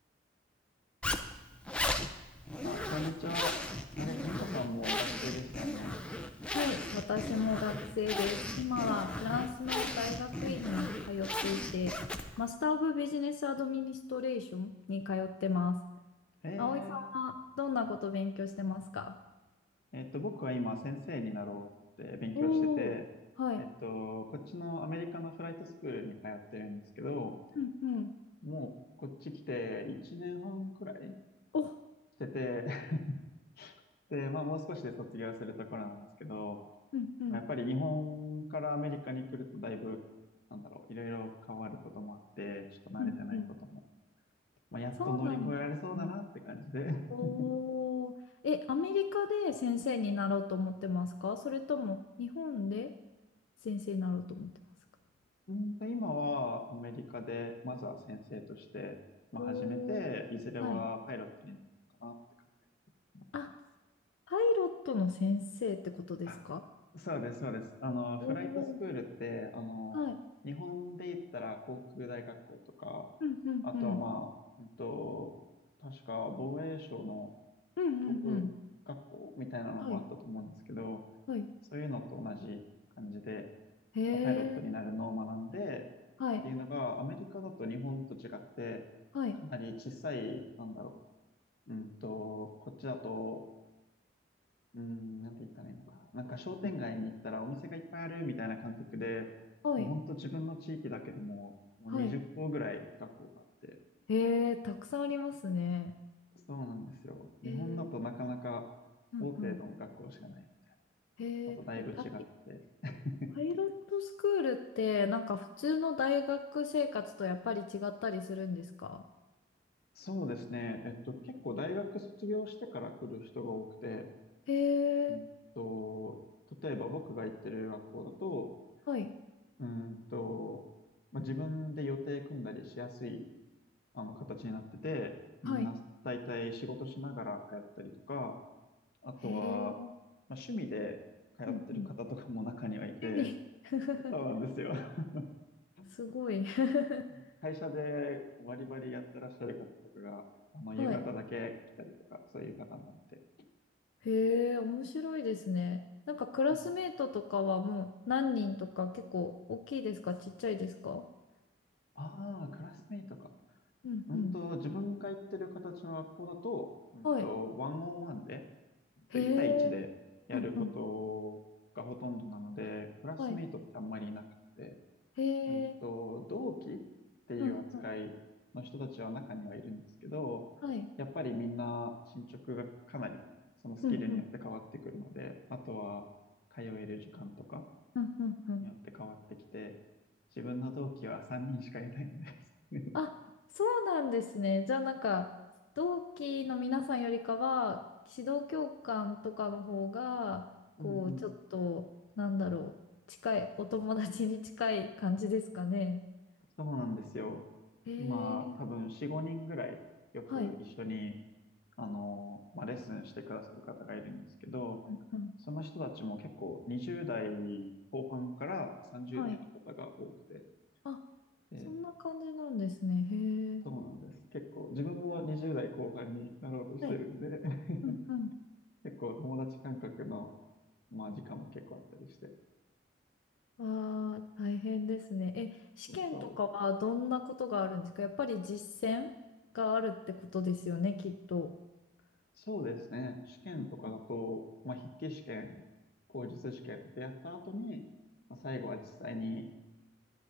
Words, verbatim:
私も学生です。今はフランスの大学院に通っていて、マスター・オブ・ビジネス・アドミニストレーションに通ってます。え葵さんはどんなことを勉強してますか？えっと、僕は今先生になろうって勉強しておて、ー、はい。えっと、こっちのアメリカのフライトスクールに通ってるんですけど、うんうん。もうこっち来ていちねんはんくらいお、してて、で、まあ、もう少しで卒業するところなんですけど、うんうやっん。ぱり日本からアメリカに来るとだいぶ、なんだろう、いろいろ変わることもあって、ちょっと慣れてないことも、まあ、やっとそう乗り越えなんられそうだなって感じで、おーえ、アメリカで先生になろうと思ってますか？それとも日本で先生になろうと思ってますか？うんと今はアメリカでまずは先生として、まあ、始めおて、いずれー、はい。はパイロットになるのかなって感あ、パイロットの先生ってことですか？じ。そうです、そうです。あの、おフライトスクールって、あの、はい。日本で言ったら航空大学校とか、うんうんあうとはん。まあ、えっと、確か防衛省のうんうん航空うん。学校みたいなのはい。もあったと思うんですけど、はい。そういうのと同じ感じで、へまあ、パイロットにえ。なるのを学んではい。っていうのが、アメリカだと日本と違って、はい。かなり小さい、なんだろう、うんと、こっちだと、うん、なんて言ったらいいのかな。なんか商店街に行ったらお店がいっぱいあるみたいな感覚で、はい。もうほんと自分の地域だけでも、もうはい。にじゅっこぐらい学校があって、へえ、たくさんありますね。そうなんですよ。へ日本だとなえ。かなかうん大手のうん。学校しかないみたいなのとへえ。え、だいぶ違っパイ、て。パイロットスクールってなんか普通の大学生活とやっぱり違ったりするんですか？そうですね。えっと、結構大学卒業してから来る人が多くて、へうんえ。と、例えば僕が行ってる学校だと、はい。うんと、まあ、自分で予定組んだりしやすいあの形になってて、みはい。んな大体仕事しながら通ったりとか、あとへは、え。まあ、趣味で通うんってるうん。方とかも中にはいて、趣味そうなんですよ。すごい。会社でバリバリやってらっしゃる方とかが、あの夕はい。方だけ来たりとか、そういう方もいて。へえ、面白いですね。なんかクラスメートとかはもう何人とか結構大きいですか？ちっちゃいですか？ああ、クラスメイトか。うんううんと、自分が行ってる形の学校だと、うんん。はい。と、ワンオンワンで、へいち対いちえ。でやるこうんうん。とがほとんどなので、クラはい。スメイトってあんまりいなくて、へうんえ。と、同期っていううんうん。扱いの人たちは中にはいるんですけど、はい。やっぱりみんな進捗がかなりそのスキルによっうんうん。て変わってくるので、あとは通える時間とかうんうんうん。によって変わってきて、自分の同期はさんにんしかいないんです。あ、そうなんですね。じゃあなんか同期の皆さんよりかは指導教官とかの方がうんうこうちょっん。となんだろう、近いお友達に近い感じですかね。そうなんですよ。へ今、多え。分よん、ごにんぐらいよはい。く一緒に、あの、まあ、レッスンしてくださる方がいるんですけど、うんうんその人たちも結構にじゅう代後半から30はい。代の方が多くて、あ、そんで、な感じなんですね。へえ。そうなんです。結構、自分もにじゅう代後半になろうとしはい。てるんで うんうん。結構友達感覚の、まあ、時間も結構あったりして。ああ、大変ですね。え、試験とかそはどんなことがあるんですか？やっぱり実践があるってことですよね、きっと。そうですね。試験とかだと、まあ、筆記試験、口述試験ってやった後に、まあ、最後は実際に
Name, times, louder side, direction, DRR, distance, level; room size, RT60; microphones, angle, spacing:
Zipper (clothing), 1.0-12.5, left 1 dB, 5° left, 0.3 m, -37 dB
voice 1, 2.6-3.6 4.0-5.9 16.4-17.1 19.9-21.7 22.0-23.0 23.6-27.3 28.4-31.1 32.2-33.0 33.6-33.7 34.1-36.6 37.3-40.0 40.5-43.4 43.7-43.8 44.7-47.3 55.5-59.0 59.3-61.6 62.0-62.2 63.1-63.2 66.3-66.4 66.9-70.0 70.4-73.1 73.6-74.3 74.6-75.3 75.8-77.3 78.2-78.4 78.9-81.0 81.7-82.6 83.0-83.5 84.1-85.9 86.4-88.8 89.4-90.9 91.7-93.4 94.7-99.3 99.8-101.5 101.8-103.8 106.5-108.7 109.2-110.4 111.6-113.3 120.0-124.1 125.1-125.2 125.6-126.2 126.6-128.5 129.6-130.6 131.1-133.2 133.9-135.1 135.4-135.8 136.0-138.4 139.0-139.8 140.3-141.0 141.4-143.3 144.1-145.2 145.8-145.9 147.4-149.6 149.9-150.3 150.5-153.0 162.0-163.3 164.1-168.4 169.0-169.9 170.3-171.4 171.7-174.2 174.6-174.7 175.5-176.8 177.3-178.1 178.5-180.4 181.0-183.2 183.6-186.1 186.5-187.6 188.6-189.7 190.3-192.3 192.7-192.9 200.8-201.3 206.6-207.4 208.0-209.8 210.1-211.2 211.8-214.8 215.5-219.3 219.7-220.4 221.5-221.7 223.6-227.9 228.8-230.3 230.9-232.3 235.9-236.4 242.4-245.6 246.1-247.8 248.3-249.5, left 2 dB, 55° left, 6 dB, 0.7 m, -40 dB
voice 2, 6.5-12.0 12.4-15.8 16.6-19.2 22.4-22.9 23.4-23.7 27.6-28.1 31.5-31.8 36.9-37.4 43.0-43.5 45.0-45.6 45.9-46.1 47.1-48.1 48.4-52.9 53.6-54.5 59.4-60.0 60.6-60.8 63.3-63.5 64.3-66.6 68.2-68.8 69.9-70.2 73.2-74.0 77.8-78.5 79.8-80.0 81.3-81.5 83.9-84.7 86.2-86.5 89.1-89.4 96.6-96.7 99.6-99.9 101.9-102.1 104.1-105.9 107.4-107.9 109.1-109.6 111.2-111.6 113.4-119.0 124.5-125.2 128.9-129.1 135.5-135.7 139.2-139.9 141.5-141.9 143.0-143.3 143.6-144.2 145.9-147.1 150.8-151.0 154.0-155.8 156.1-161.1 163.8-164.4 167.0-167.3 169.1-169.7 170.3-170.7 173.2-173.4 175.2-175.8 177.4-177.9 180.6-180.9 183.8-184.2 188.0-188.7 192.9-193.1 193.6-195.3 195.8-200.5 200.8-201.9 202.2-202.7 203.1-206.0 207.9-208.5 210.3-210.5 214.9-215.3 219.2-219.4 220.8-221.0 221.7-223.7 226.8-227.0 227.8-228.3 233.6-239.1 239.5-241.5 243.6-243.7, left 5 dB, 80° left, 8 dB, 0.3 m, -34 dB
10.5 x 9.7 x 2.5 m, 1.1 s
head